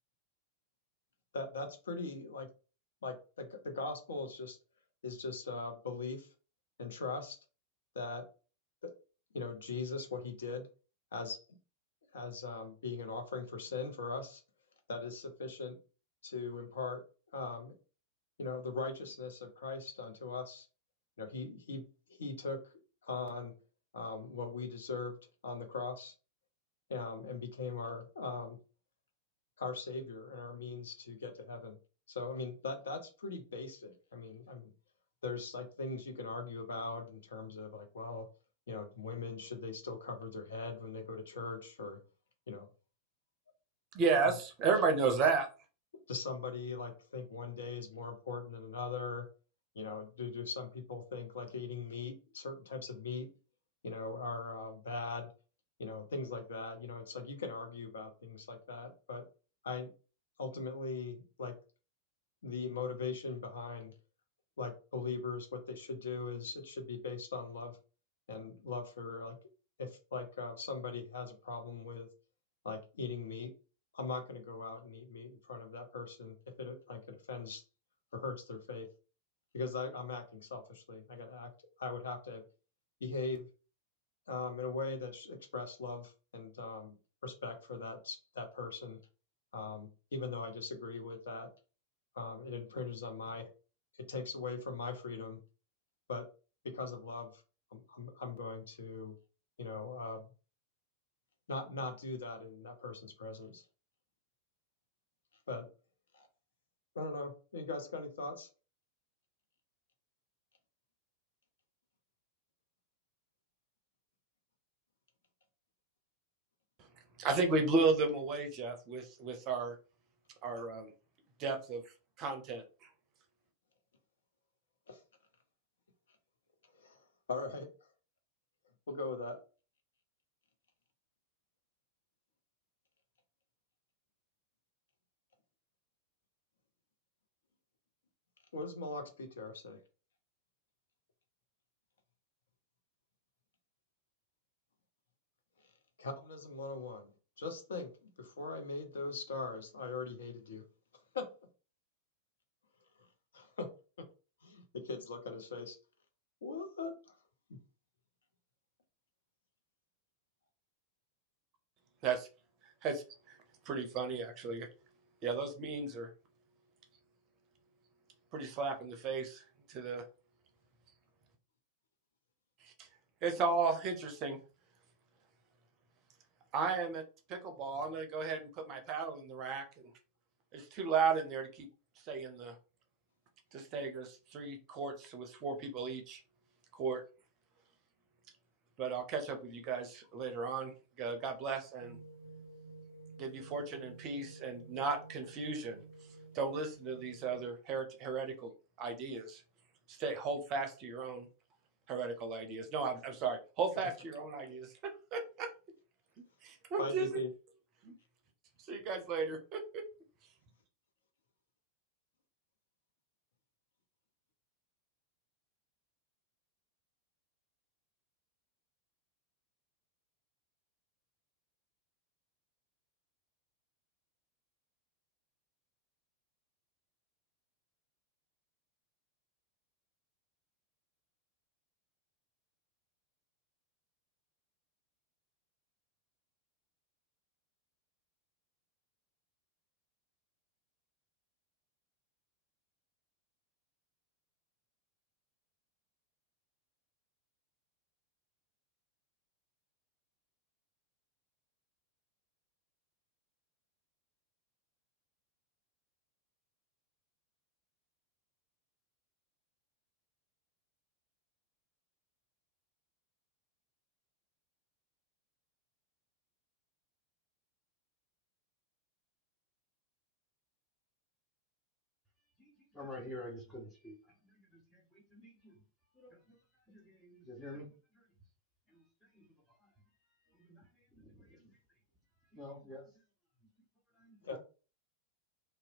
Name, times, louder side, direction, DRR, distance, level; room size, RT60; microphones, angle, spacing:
voice 1, 1.3-2.5 3.0-4.6 5.0-6.3 6.8-7.4 7.9-8.2 8.8-8.9 9.3-10.7 11.1-11.4 12.1-14.4 14.9-15.8 16.2-17.0 17.3-17.7 18.4-20.7 21.2-22.6 23.0-23.5 23.9-25.2 25.4-26.1 26.9-28.6 29.6-31.8 32.1-34.7 35.2-38.3 38.7-42.0 42.5-42.7 44.2-44.3 46.1-49.3 49.7-53.3 53.8-55.3 55.8-59.2 59.6-59.9 60.4-61.5 62.4-63.9 64.6-67.8 68.3-69.4 69.8-72.1 72.6-73.5 73.9-77.6 78.1-78.9 79.5-81.5 81.8-82.4 83.0-83.5 84.3-86.9 87.2-89.0 89.5-91.5 92.1-93.5 94.0-95.4 96.1-96.3 96.6-97.4 97.7-99.2 99.6-100.3 101.5-103.6 105.5-105.7 106.1-106.3 106.9-108.5 124.9-125.0 126.8-127.0 127.3-127.7 128.9-129.4 138.5-139.8 146.0-147.1 147.4-150.6 151.1-151.3 153.3-153.7 154.0-154.1 154.4-155.8 156.4-157.2 157.5-157.6 206.8-207.3 284.2-284.4, left 4 dB, 65° left, 6 dB, 0.5 m, -40 dB
voice 2, 43.9-45.5 117.2-119.8 120.4-120.9 121.4-122.9 162.0-162.3 162.6-163.4 163.6-164.7 165.2-166.1 168.3-169.4 169.7-170.0 172.6-172.9 173.2-174.4 176.5-177.0 177.3-179.9 180.5-181.7 182.0-182.6 183.5-186.2 186.7-187.0 188.8-192.0 193.2-195.8 196.3-198.5 198.8-199.4 199.9-201.3 201.9-205.5 206.4-207.2 207.8-208.0 208.6-209.8, right 4 dB, 35° right, 6 dB, 0.5 m, -35 dB
sound 1, 191.8-197.4, right 3 dB, 40° left, 0.9 m, -52 dB
voice 3, 272.4-275.6 275.9-278.3 278.7-281.8 282.2-283.1 283.4-283.5 283.9-284.4, left 1 dB, 5° left, -8 dB, 1.4 m, -51 dB
2.6 x 2.0 x 2.7 m, 0.34 s
figure-of-eight pair, 90°, 0 cm